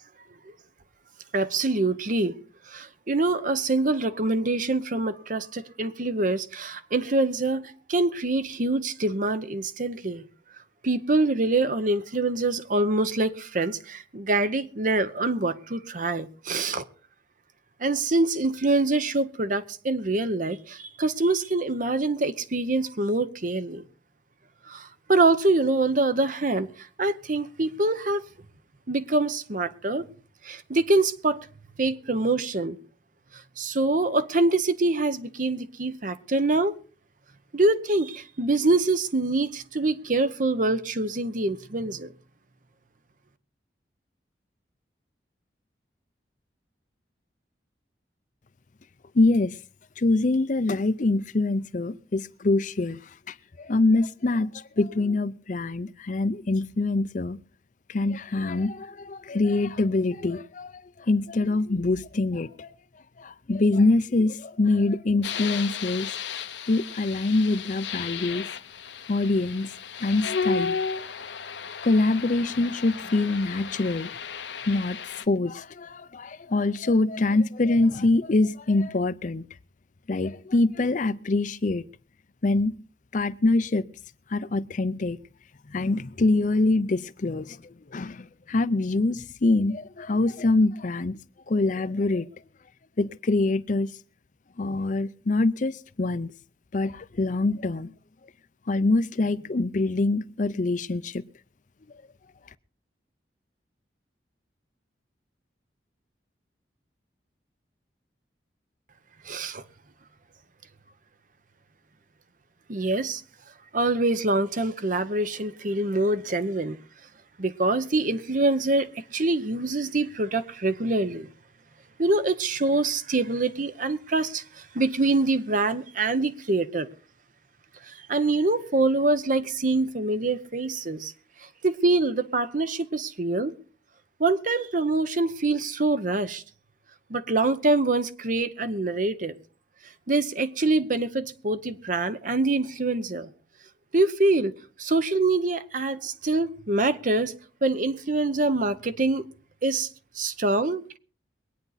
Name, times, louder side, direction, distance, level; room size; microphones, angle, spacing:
voice 1, 1.3-2.3 2.7-10.2 10.8-16.8 17.8-23.8 24.7-28.2 28.9-30.0 30.4-31.4 31.8-32.8 33.6-36.7 37.5-42.1 109.2-109.6 112.7-113.2 113.7-116.8 117.4-121.3 122.0-126.9 127.9-131.1 131.6-133.5 134.2-136.4 137.1-139.3 140.1-143.3 143.9-144.5 144.8-147.3 147.6-149.3 149.6-149.9 150.2-150.8, right 2 dB, 45° right, 0.9 m, -25 dB
voice 2, 49.1-49.6 50.0-53.0 53.3-57.4 57.9-62.7 63.2-66.1 66.7-68.5 69.1-69.7 70.0-70.8 71.8-74.1 74.7-79.4 80.1-81.8 82.4-82.8 83.1-83.9 84.3-85.2 85.7-91.2 91.5-92.3 93.0-93.9 94.6-96.3 96.7-97.9 98.7-101.2, left 2 dB, 45° left, 0.6 m, -24 dB
sound 1, 65.2-75.2, left 6 dB, 85° left, 1.0 m, -34 dB
22.5 x 9.3 x 4.1 m
head